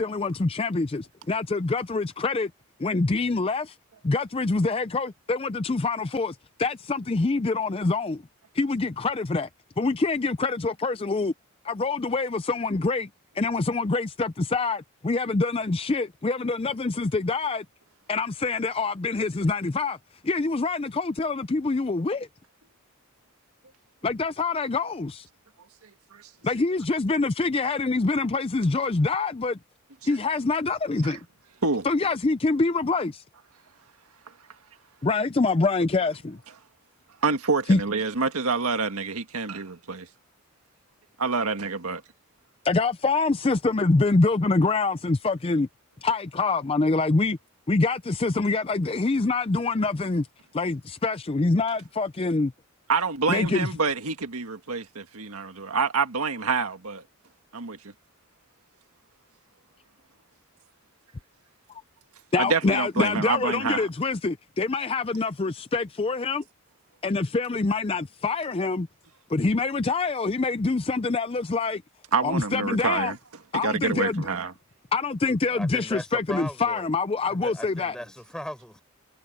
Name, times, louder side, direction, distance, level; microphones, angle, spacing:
voice 1, 0.0-2.5 2.8-3.8 4.0-8.2 8.5-9.5 9.8-11.3 11.6-13.1 13.3-17.6 18.1-20.0 20.2-22.3 24.0-25.3 26.4-29.6 30.0-31.2 31.8-33.2 35.0-36.4 37.7-37.8 42.6-45.7 46.0-47.4 47.7-50.3 50.5-52.5 53.3-53.7 62.3-66.4 67.0-68.9 69.3-71.8 72.2-73.1 73.5-74.3 74.9-78.0, left 3 dB, 25° left, 0.4 m, -25 dB
voice 2, 37.2-40.1 41.2-42.0 52.9-57.0 57.5-57.8 62.4-63.9 72.1-73.2 73.5-74.5, right 4 dB, 85° right, 1.7 m, -27 dB
voice 3, 75.5-76.9 77.3-78.8, equal, 5° left, 6.2 m, -38 dB
head